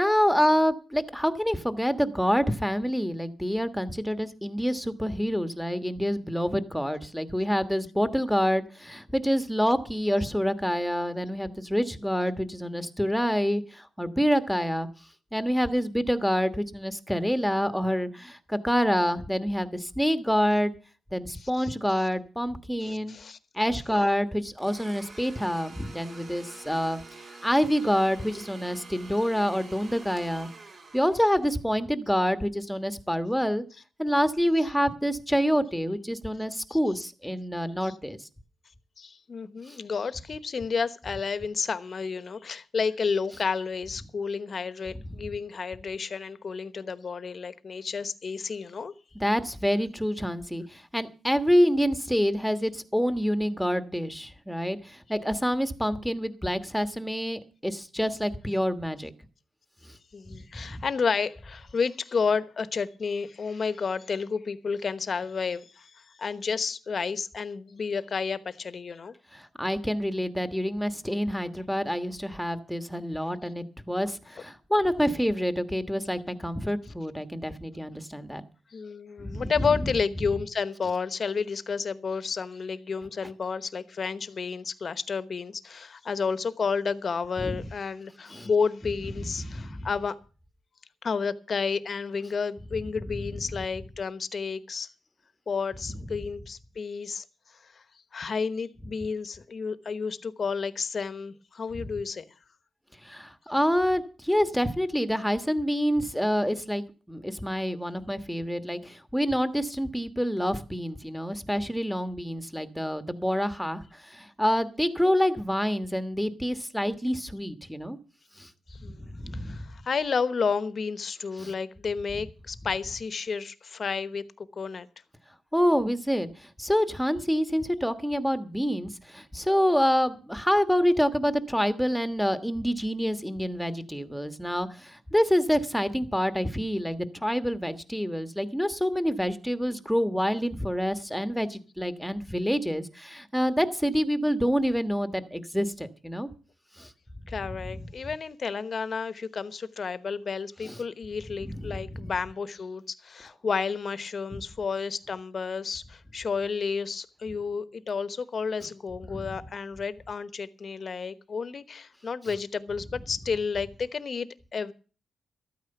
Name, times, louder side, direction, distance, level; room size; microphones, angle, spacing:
voice 1, 0.0-14.9 15.3-20.7 21.1-23.2 23.5-27.0 27.4-30.5 30.9-33.6 34.0-38.3 39.7-39.8 45.1-45.2 49.1-59.1 60.3-60.8 69.3-78.4 79.2-79.9 87.4-87.6 88.3-88.5 89.2-89.9 101.7-101.9 103.0-106.8 107.1-118.0 118.4-118.5 118.8-119.6 121.4-121.5 125.5-146.3 146.8-146.9 147.8-147.9 150.6-150.8 151.4-152.1 159.1-159.3, equal, ahead, 1.3 m, -27 dB
voice 2, 21.4-21.7 22.8-23.4 36.7-36.8 37.8-37.9 39.0-48.9 60.1-69.1 78.7-90.1 91.0-94.9 95.5-97.2 98.1-102.2 118.7-124.9 147.3-164.7, left 5 dB, 50° left, 1.0 m, -31 dB
Domestic sounds home sounds, 24.6-31.6, right 3 dB, 55° right, 2.8 m, -47 dB
13.0 x 9.3 x 6.9 m
cardioid pair, 95°, 0 cm